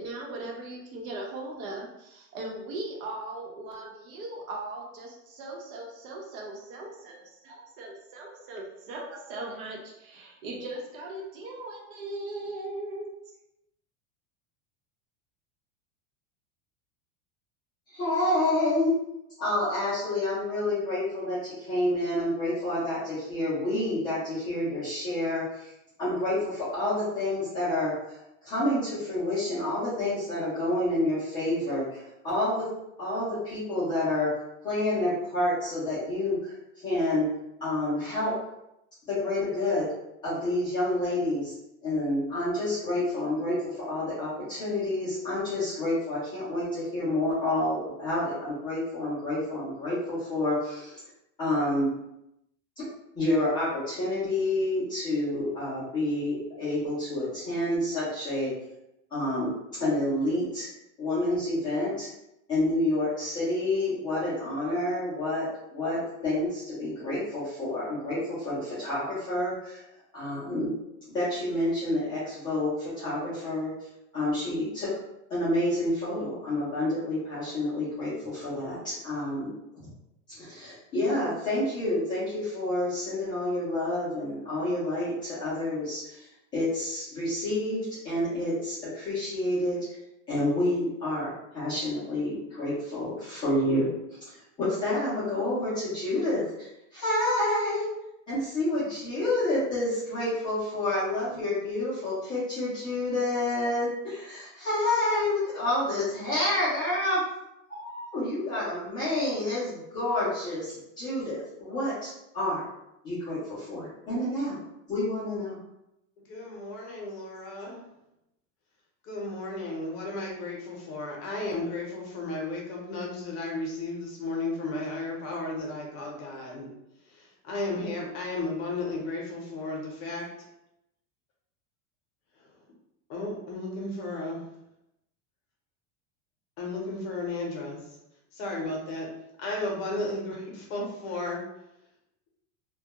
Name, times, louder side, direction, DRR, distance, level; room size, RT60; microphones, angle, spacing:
voice 1, 0.0-13.1, right 2 dB, 85° right, 0 dB, 0.8 m, -39 dB
voice 2, 17.9-18.9 19.4-25.7 26.0-27.9 28.4-32.7 33.0-34.3 34.6-37.3 37.6-38.3 39.1-39.9 40.2-41.5 41.8-51.0 51.4-51.9 52.8-52.9 53.1-58.5 59.1-59.5 59.8-60.7 61.0-62.1 62.5-69.8 70.1-70.7 71.1-73.7 74.1-74.9 75.3-79.6 80.4-89.8 90.3-93.9 94.6-97.9 98.3-107.2 107.7-112.1 112.3-112.7 113.0-114.6 114.9-115.6, left 1 dB, 15° left, -13 dB, 0.3 m, -29 dB
voice 3, 116.3-117.9 119.1-126.7 127.1-130.2 133.1-134.4 136.6-137.8 138.3-139.1 139.4-141.4, left 2 dB, 40° left, -2 dB, 0.6 m, -34 dB
2.2 x 2.1 x 2.8 m, 0.86 s
supercardioid pair, 175°, 40 cm